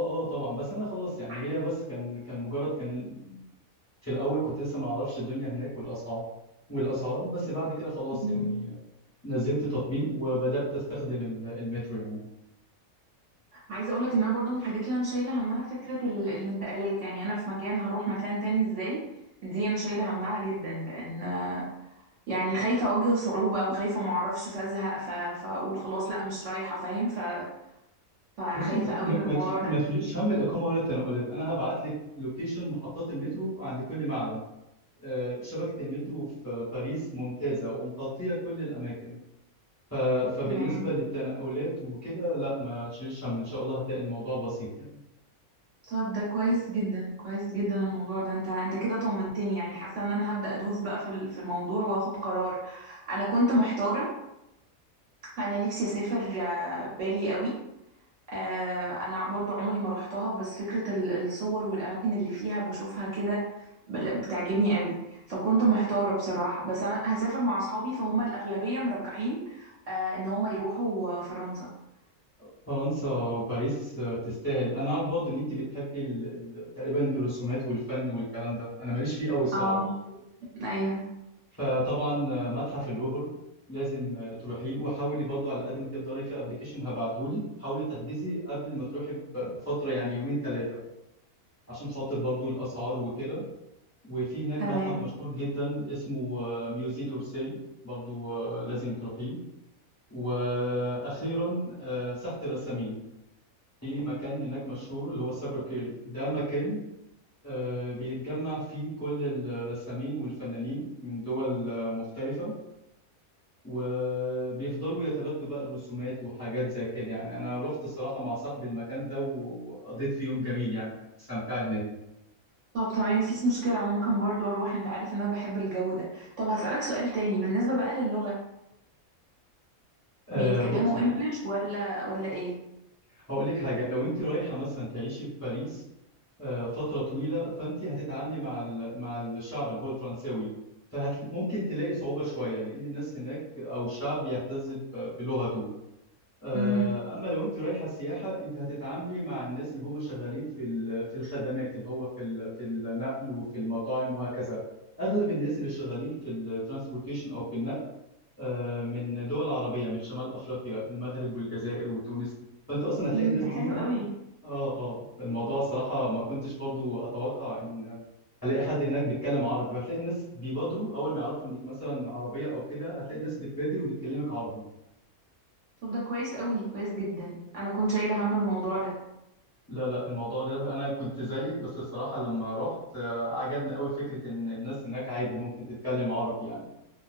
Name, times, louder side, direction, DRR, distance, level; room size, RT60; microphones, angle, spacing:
voice 1, 0.0-3.4 4.0-6.2 6.7-8.8 9.2-12.2 28.5-34.4 35.0-39.2 39.9-44.9 72.7-79.7 81.6-83.3 83.7-90.8 91.7-93.4 94.1-97.6 97.8-99.4 100.1-103.0 103.8-106.8 107.4-112.5 113.6-120.9 121.2-121.8 130.3-131.0 133.3-135.8 136.4-140.5 140.9-145.7 146.4-154.6 155.0-157.8 158.4-162.3 162.7-163.8 164.4-168.0 168.4-174.6 179.7-185.5 185.8-186.6, equal, 10° left, -10 dB, 1.0 m, -32 dB
voice 2, 8.2-8.5 13.5-19.0 19.4-21.6 22.3-27.4 28.4-29.8 40.4-40.9 45.9-54.1 55.4-57.5 58.3-63.4 63.9-71.7 79.5-79.9 80.6-81.1 94.6-95.0 122.7-128.4 130.3-132.6 146.5-146.9 163.1-164.1 175.8-178.9, right 2 dB, 65° right, -6 dB, 0.9 m, -29 dB
2.3 x 2.1 x 2.5 m, 0.87 s
omnidirectional pair, 1.5 m